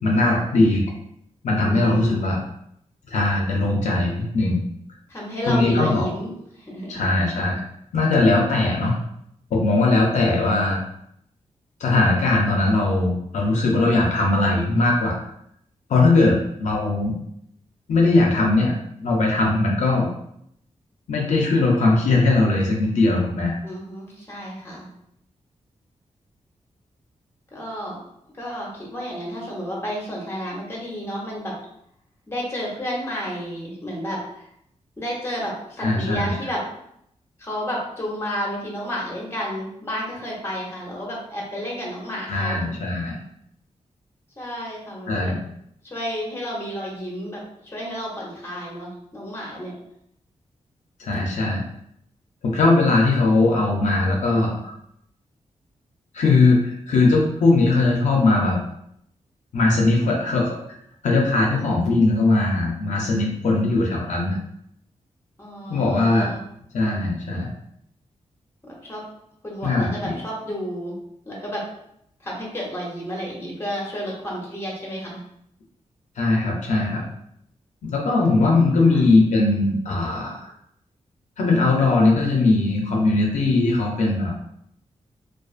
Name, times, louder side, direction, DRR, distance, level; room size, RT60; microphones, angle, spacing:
voice 1, 0.0-0.9 1.4-2.4 3.1-4.6 5.4-6.1 6.9-7.6 7.9-9.0 9.5-10.8 11.8-15.3 15.9-17.2 17.9-20.1 21.1-23.6 35.8-36.3 42.3-43.2 45.1-45.5 51.0-51.6 52.4-54.7 56.1-58.6 59.5-60.6 61.0-64.4 65.7-66.3 66.7-67.5 69.6-70.1 76.2-77.1 77.8-80.5 81.4-84.3, left 2 dB, 80° left, -1 dB, 0.5 m, -20 dB
voice 2, 1.7-2.4 5.1-7.0 23.6-24.9 27.5-28.0 28.3-31.6 32.3-34.5 35.0-36.6 37.4-42.7 44.4-45.3 45.8-49.7 59.8-60.1 65.4-66.4 68.6-69.0 69.4-71.0 71.2-71.7 72.2-75.2 78.9-79.0, equal, 20° left, -3 dB, 0.8 m, -31 dB
2.4 x 2.3 x 2.4 m, 0.74 s
wide cardioid pair, 110°, 12 cm